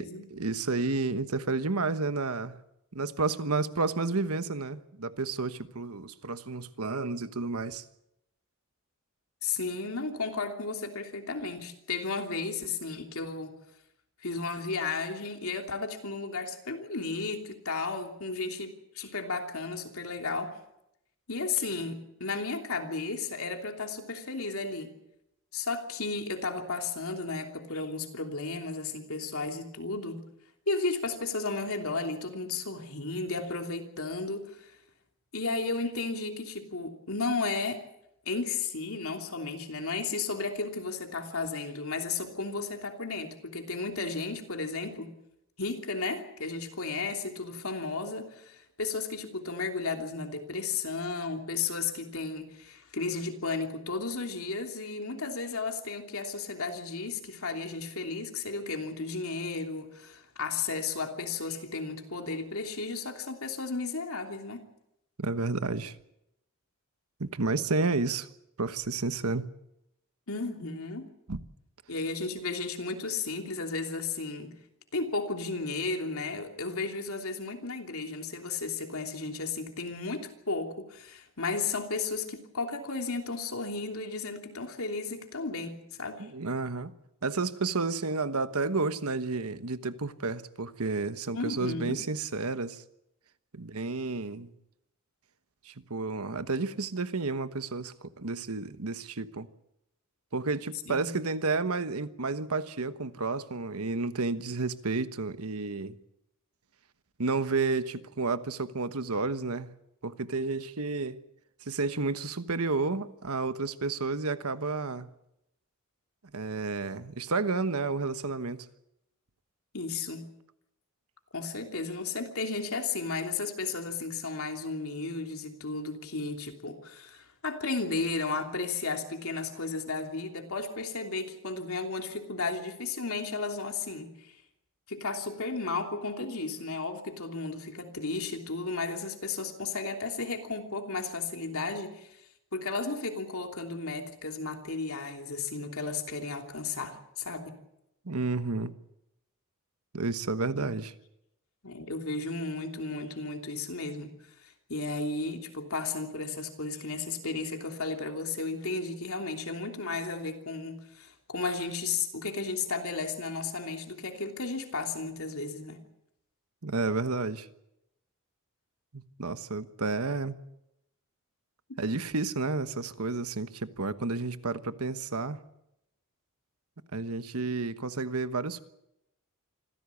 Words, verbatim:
Isso aí interfere demais, né, na, nas próximas, nas próximas vivências, né, da pessoa, tipo, os próximos planos e tudo mais. Sim, não concordo com você perfeitamente. Teve uma vez, assim, que eu fiz uma viagem e aí eu tava, tipo, num lugar super bonito e tal, com gente super bacana, super legal. E assim, na minha cabeça era pra eu estar super feliz ali. Só que eu tava passando na época por alguns problemas, assim, pessoais e tudo. E eu via, tipo, as pessoas ao meu redor ali, todo mundo sorrindo e aproveitando. E aí eu entendi que, tipo, não é em si, não somente, né? Não é em si sobre aquilo que você tá fazendo, mas é sobre como você tá por dentro. Porque tem muita gente, por exemplo, rica, né? Que a gente conhece, tudo famosa. Pessoas que, tipo, estão mergulhadas na depressão, pessoas que têm crise de pânico todos os dias e muitas vezes elas têm o que a sociedade diz que faria a gente feliz, que seria o quê? Muito dinheiro, acesso a pessoas que têm muito poder e prestígio, só que são pessoas miseráveis, né? É verdade. O que mais tem é isso, pra ser sincero. Uhum. E aí a gente vê gente muito simples, às vezes assim, que tem pouco dinheiro, né? Eu vejo isso às vezes muito na igreja. Não sei você se você conhece gente assim que tem muito pouco, mas são pessoas que por qualquer coisinha estão sorrindo e dizendo que estão felizes e que estão bem, sabe? Aham. Essas pessoas, assim, dá até gosto, né, de, de ter por perto, porque são pessoas bem Uhum. sinceras, bem, tipo, até difícil definir uma pessoa desse, desse tipo. Porque, tipo, parece que Sim. tem até mais, em- mais empatia com o próximo e não tem desrespeito e não vê, tipo, com a pessoa com outros olhos, né? Porque tem gente que se sente muito superior a outras pessoas e acaba, é, estragando, né, o relacionamento. Isso. Com certeza, não sempre tem gente assim, mas essas pessoas assim que são mais humildes e tudo, que tipo aprenderam a apreciar as pequenas coisas da vida, pode perceber que quando vem alguma dificuldade, dificilmente elas vão assim ficar super mal por conta disso, né? Óbvio que todo mundo fica triste e tudo, mas essas pessoas conseguem até se recompor com mais facilidade, porque elas não ficam colocando métricas materiais assim no que elas querem alcançar, sabe? Uhum. Isso é verdade. Eu vejo muito, muito, muito isso mesmo. E aí, tipo, passando por essas coisas, que nessa experiência que eu falei pra você, eu entendi que realmente é muito mais a ver com como a gente, o que que a gente estabelece na nossa mente do que aquilo que a gente passa muitas vezes, né? É verdade. Nossa, até é difícil, né? Essas coisas assim que, tipo, é quando a gente para pra pensar, a gente consegue ver vários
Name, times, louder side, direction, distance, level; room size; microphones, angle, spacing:
voice 1, 0.3-2.6 2.9-7.8 65.2-66.0 67.2-68.3 68.6-69.4 71.3-71.4 86.2-86.9 87.2-92.8 93.5-94.5 95.6-99.5 100.3-106.0 107.2-109.7 110.0-111.2 111.7-115.1 116.3-118.6 148.0-148.7 149.9-150.9 166.6-167.5 168.9-170.4 171.8-175.4 176.9-178.6, right 3 dB, 85° right, 1.2 m, -31 dB
voice 2, 9.4-13.5 14.2-20.5 21.3-24.9 25.5-30.2 30.7-34.7 35.3-37.8 38.2-45.1 45.6-64.6 70.3-71.1 71.9-74.5 74.9-86.3 91.3-92.0 100.9-101.2 119.7-120.3 121.3-134.3 134.9-142.1 142.5-147.6 150.4-150.8 151.6-154.1 154.4-165.8 171.7-171.8, left 4 dB, 75° left, 3.1 m, -34 dB
26.0 x 15.5 x 8.5 m
head